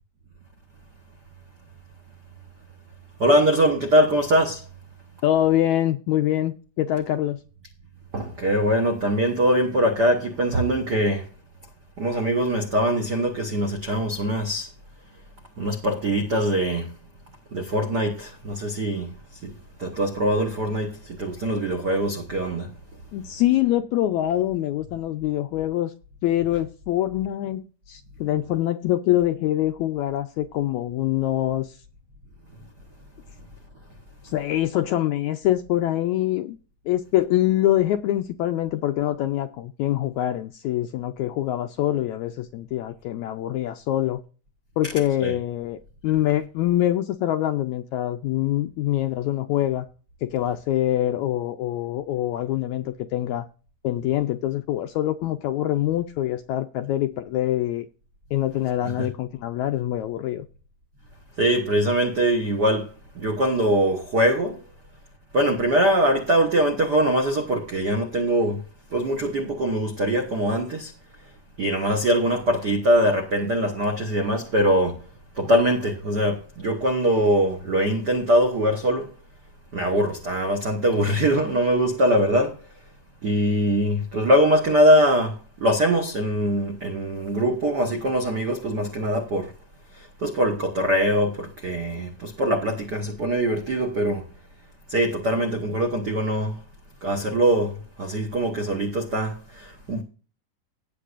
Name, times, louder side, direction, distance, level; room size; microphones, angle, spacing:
voice 1, 3.2-4.6 8.1-11.3 12.0-14.7 15.6-16.9 17.5-19.1 19.4-19.5 19.8-22.7 45.2-45.4 58.8-59.1 61.4-64.6 65.3-68.6 68.9-70.9 71.6-75.0 75.3-79.1 79.7-82.6 83.2-89.5 89.9-94.3 94.9-96.6 97.0-100.0, equal, 85° right, 0.9 m, -22 dB
voice 2, 5.2-7.4 23.1-25.9 26.2-31.8 34.2-36.6 36.9-44.2 44.8-49.8 50.2-53.4 53.8-57.8 58.3-60.4, left 13 dB, 80° left, 1.7 m, -24 dB
17.5 x 7.3 x 2.5 m
omnidirectional pair, 3.8 m